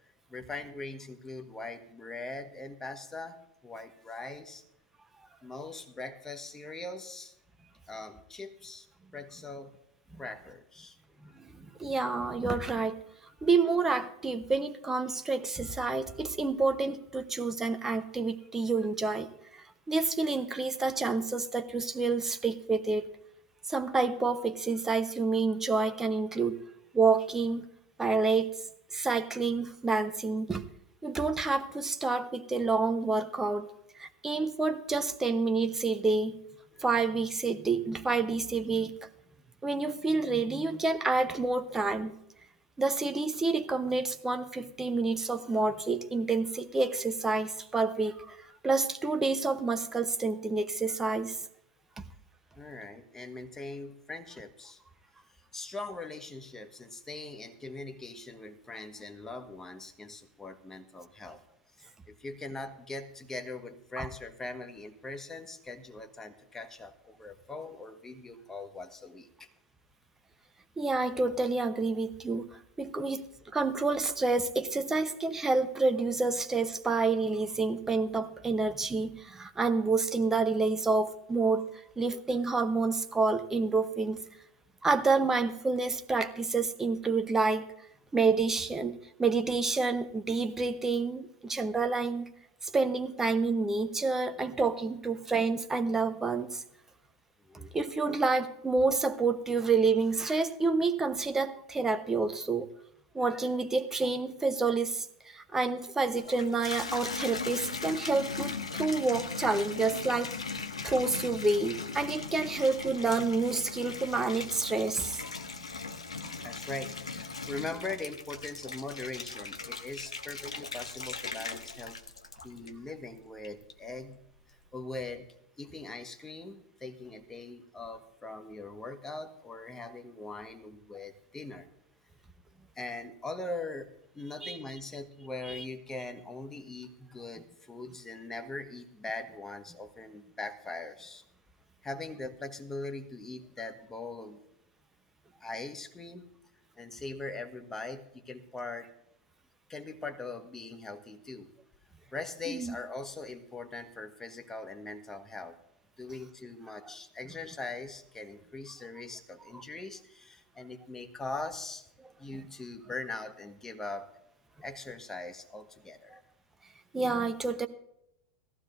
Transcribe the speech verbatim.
Refined grains include white bread and pasta, white rice, most breakfast cereals, um, chips, pretzel, crackers. Yeah, you're right. Be more active when it comes to exercise. It's important to choose an activity you enjoy. This will increase the chances that you will stick with it. Some type of exercise you may enjoy can include walking, pilates, cycling, dancing. You don't have to start with a long workout. Aim for just ten minutes a day, five weeks a day, five days a week. When you feel ready, you can add more time. The C D C recommends one hundred fifty minutes of moderate intensity exercise per week plus two days of muscle strengthening exercise. All right, and maintain friendships. Strong relationships and staying in communication with friends and loved ones can support mental health. If you cannot get together with friends or family in person, schedule a time to catch up over a phone or video call once a week. Yeah, I totally agree with you. Because we control stress, exercise can help reduce our stress by releasing pent up energy and boosting the release of mood lifting hormones called endorphins. Other mindfulness practices include like meditation, meditation, deep breathing, journaling, spending time in nature, and talking to friends and loved ones. Mhm. If you'd like more supportive relieving stress, you may consider therapy also. Working with a trained physiologist and physiotherapist or therapist can help you through work challenges life throws your way, and it can help you learn new skill to manage stress. That's right. Remember the importance of moderation. It is perfectly possible to balance healthy living with egg with eating ice cream, taking a day off from your workout, or having wine with dinner. And other nothing mindset where you can only eat good foods and never eat bad ones often backfires. Having the flexibility to eat that bowl of ice cream and savor every bite you can part can be part of being healthy too. Rest days are also important for physical and mental health. Doing too much exercise can increase the risk of injuries and it may cause you to burn out and give up exercise altogether. Yeah, I totally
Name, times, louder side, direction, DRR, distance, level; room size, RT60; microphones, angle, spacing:
voice 1, 0.3-3.4 3.6-4.6 5.4-7.3 7.9-8.9 9.1-9.7 10.2-11.0 36.7-36.8 52.5-54.8 55.3-61.4 61.8-69.5 97.4-97.7 116.4-122.0 122.4-124.2 124.5-125.3 125.6-131.7 132.7-141.2 141.8-144.4 145.4-146.3 146.8-148.9 149.7-151.5 152.1-155.5 156.0-161.9 162.2-164.1 164.6-166.2, left 3 dB, 15° left, 7 dB, 1.5 m, -41 dB
voice 2, 11.2-13.0 13.4-23.1 23.7-26.6 26.9-27.7 28.0-28.6 28.9-30.7 31.0-33.7 33.9-36.4 36.8-39.1 39.6-42.1 42.8-51.4 64.0-64.1 70.8-84.2 84.8-87.7 88.1-88.9 89.2-92.3 92.6-96.6 97.7-102.7 103.1-110.5 110.8-115.4 134.4-134.6 135.4-135.6 152.5-152.8 156.8-156.9 166.1-166.2 166.9-167.7, right 3 dB, 15° right, 8 dB, 0.9 m, -29 dB
Water tap faucet / Bathtub (filling or washing), 106.0-123.0 123.4-124.0, left 4 dB, 85° left, 0.8 m, -39 dB
17.5 x 15.0 x 2.6 m, 0.80 s
figure-of-eight pair, 85°, 3 cm